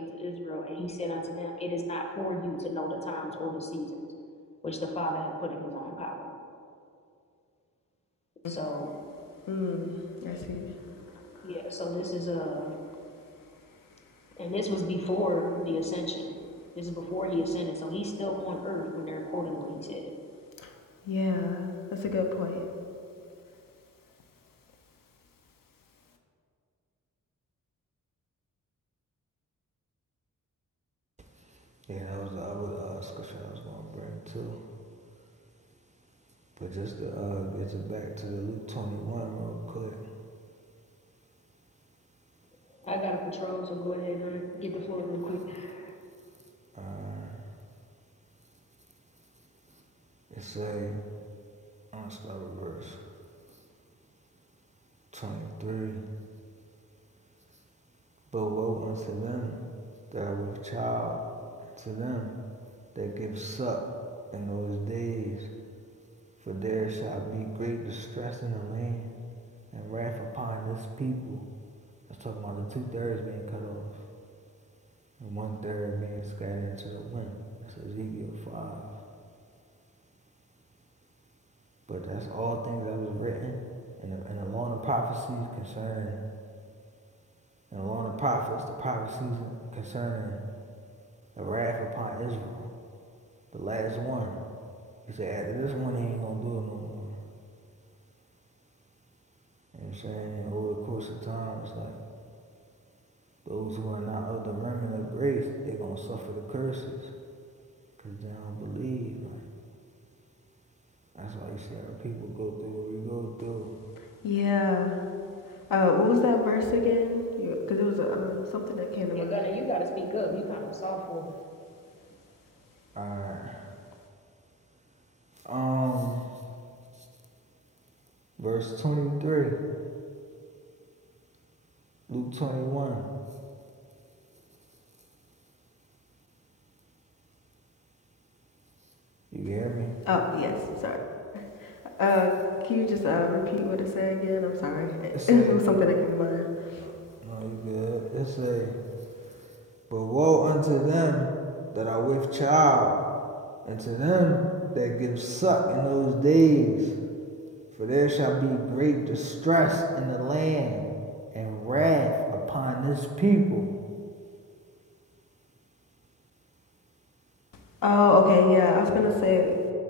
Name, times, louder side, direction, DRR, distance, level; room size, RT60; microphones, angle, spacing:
voice 1, 0.0-4.1 4.6-6.3 8.5-9.0 11.4-12.8 14.4-16.4 16.8-20.1 42.8-46.0 119.1-121.4, left 1 dB, 20° left, 3 dB, 0.6 m, -33 dB
voice 2, 9.5-9.9 10.2-10.7 21.1-21.7 22.0-22.6 114.2-115.0 115.7-119.4 140.1-141.0 142.0-142.3 142.6-146.5 167.8-169.5, left 4 dB, 80° left, 4 dB, 0.7 m, -24 dB
voice 3, 31.9-34.6 36.6-40.0 46.8-47.4 50.4-51.0 51.9-53.0 55.1-56.0 58.3-59.6 60.1-61.2 61.8-62.3 63.0-63.8 64.3-65.5 66.5-69.1 69.7-71.4 72.2-73.8 75.2-77.3 77.7-78.7 81.9-83.6 84.0-86.2 87.7-90.4 91.4-92.7 93.5-94.3 95.1-97.1 99.8-101.9 103.5-106.8 108.0-109.4 111.2-113.7 123.0-123.7 125.4-126.2 128.4-129.5 132.1-133.0 139.3-139.9 145.1-145.6 146.8-146.9 147.2-148.7 149.9-151.3 151.7-153.0 153.7-154.4 154.7-156.9 157.8-160.8 161.3-163.7, right 2 dB, 25° right, 3 dB, 0.3 m, -29 dB
7.0 x 2.9 x 5.4 m, 2.4 s
wide cardioid pair, 130°, 33 cm